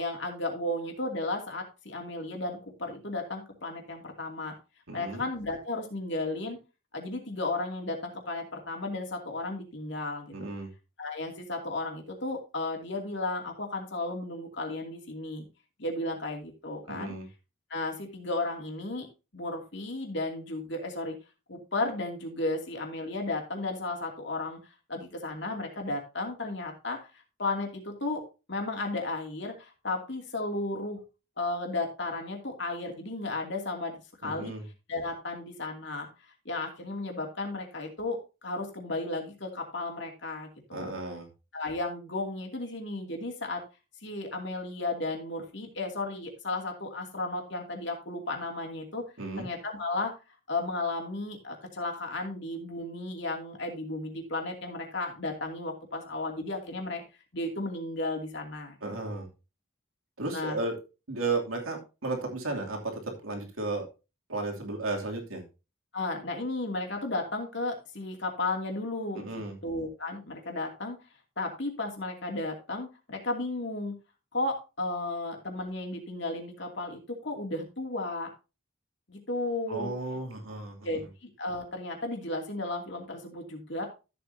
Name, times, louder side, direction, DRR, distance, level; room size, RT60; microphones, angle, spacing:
voice 1, 0.0-4.5 4.9-6.6 6.9-10.3 11.0-15.5 15.8-17.1 17.7-19.1 19.3-21.2 21.5-27.0 27.4-28.2 28.5-31.0 31.4-34.0 34.2-34.5 34.9-36.1 36.4-40.9 41.5-43.6 44.0-49.0 49.4-50.1 50.5-57.0 57.3-58.8 59.0-59.2 60.3-60.6 65.9-71.0 71.4-73.9 74.3-78.3 79.1-79.9 80.8-83.9, left 2 dB, 55° left, 1 dB, 2.7 m, -34 dB
voice 2, 4.9-5.2 10.3-10.7 16.9-17.3 34.2-34.6 40.7-41.3 49.2-49.5 58.8-59.3 60.2-60.8 61.1-63.9 64.3-65.4 69.1-69.5 79.7-80.9, right 3 dB, 85° right, 1 dB, 2.9 m, -34 dB
13.5 x 7.7 x 2.8 m, 0.29 s
head